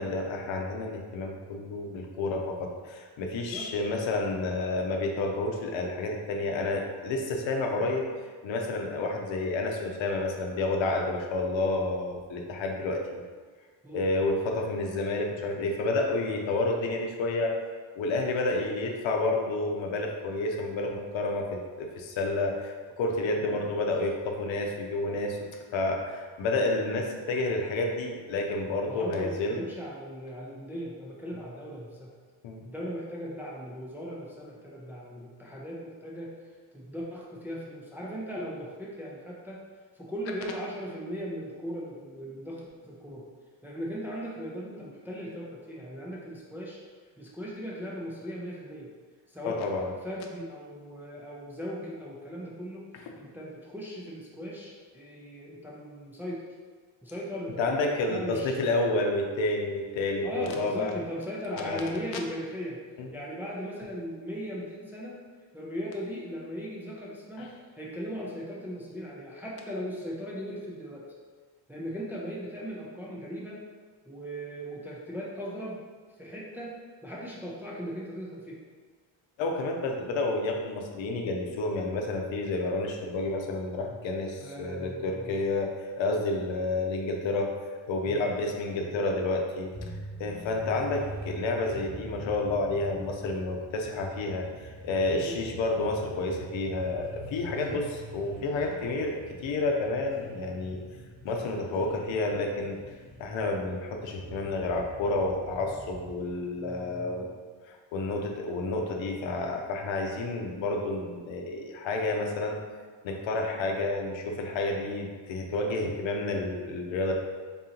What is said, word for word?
لأ، إحنا عندنا الاهتمام كلّه بالكورة فقط، ما فيش مثلًا ما بيتوجّهوش في ال الحاجات التانية، أنا لسه سامع قريب إن مثلًا واحد زي أنس أسامة مثلًا بياخد عقد ما شاء الله في الاتحاد دلوقتي، إمم. آآ واتخطف من الزمالك ومش عارف إيه، فبدأوا يطوّروا الدنيا دي شوية، والأهلي بدأ ي يدفع برضه مبالغ كويسة ومبالغ محترمة في الت في السلة، في كرة اليد برضه بدأوا يخطفوا ناس ويجيبوا ناس، فبدأ الناس تتجه للحاجات دي، لكن ما هو برضه أنت ما هيظل بتتكلمش على ال على الأندية، أنا باتكلم على الدولة نفسها، إمم. الدولة محتاجة الدعم، الوزارة نفسها محتاجة الدعم، الاتحادات محتاجة الضغط فيها فلوس، عارف أنت لو ضخّيت يعني حتى في كل رياضة عشرة في المِيّة من الكورة ل لضخة الكورة، لإنك أنت عندك رياضات أنت محتل الكوكب فيها، يعني عندك الsquash الsquash دي بقت لعبة مصرية مِيّة في المِيّة آه سواء طبعًا. فردي أو أو زوجي أو الكلام ده كلّه، أنت بتخش في الsquash آآ أنت مسيطر، مسيطر أنت عندك بقى التصنيف مش الأول والتاني والتالت آه بالضبط، أنت والرابع مسيطر عالميًا عادي. وتاريخيًا، إمم. يعني بعد مثلًا مِيّة، ميتين سنة الرياضة دي لمّا ييجي يتذكر اسمها هيتكلموا عن سيطرة المصريين عليها، حتى لو السيطرة دي وقفت دلوقتي، لإنك أنت بقيت بتعمل أرقام غريبة و وترتيبات أغرب في حتّة ما حدش يتوقعك إنك أنت تدخل فيها. لأ وكمان بد بدأوا ياخدوا المصريين يجنسوهم، يعني مثلًا في زي مروان الشرباجي مثلًا راح اتجنس آآ لتركيا قصدي ل لإنجلترا، وبيلعب باسم إنجلترا دلوقتي، آآ فأنت عندك لعبة زي دي ما شاء الله عليها مصر مكتسحة فيها، آآ الشيش برضه مصر كويسة فيها، في حاجات بُص وفي حاجات كبير كتيرة كمان يعني مصر متفوقة فيها، لكن إحنا ما بنحطش اهتمامنا غير على الكورة والتعصب وال والنقطة والنقطة دي، ف فإحنا عايزين برضه ن حاجة مثلًا نقترح حاجة، نشوف الحاجة دي ت توجه اهتمامنا لل للرياضة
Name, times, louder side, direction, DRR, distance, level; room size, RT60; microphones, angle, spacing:
voice 1, 0.0-13.2 13.9-17.6 18.0-25.4 25.7-29.6 32.4-32.6 49.4-50.0 52.9-53.1 57.5-61.0 61.6-61.8 63.0-63.2 67.4-67.5 79.4-87.5 87.9-99.2 99.4-100.8 101.2-102.8 103.2-107.3 107.7-112.6 113.0-117.1, left 2 dB, 80° left, 2 dB, 0.7 m, -30 dB
voice 2, 3.4-3.7 13.8-14.0 23.4-23.5 28.9-32.1 32.6-36.4 36.7-39.6 39.9-43.2 43.6-46.8 47.2-48.9 49.3-49.6 49.9-56.4 57.0-58.9 60.2-62.8 63.1-65.2 65.5-71.0 71.7-73.6 74.1-75.8 76.2-76.7 77.0-78.6 84.4-85.4 88.0-88.5 95.1-95.4 97.5-97.8 106.6-107.3 115.8-115.9, equal, 5° right, -5 dB, 0.4 m, -38 dB
sound 1, 89.7-106.5, right 1 dB, 35° left, 0.9 m, -44 dB
4.1 x 3.8 x 2.9 m, 1.5 s
cardioid pair, 170°, 46 cm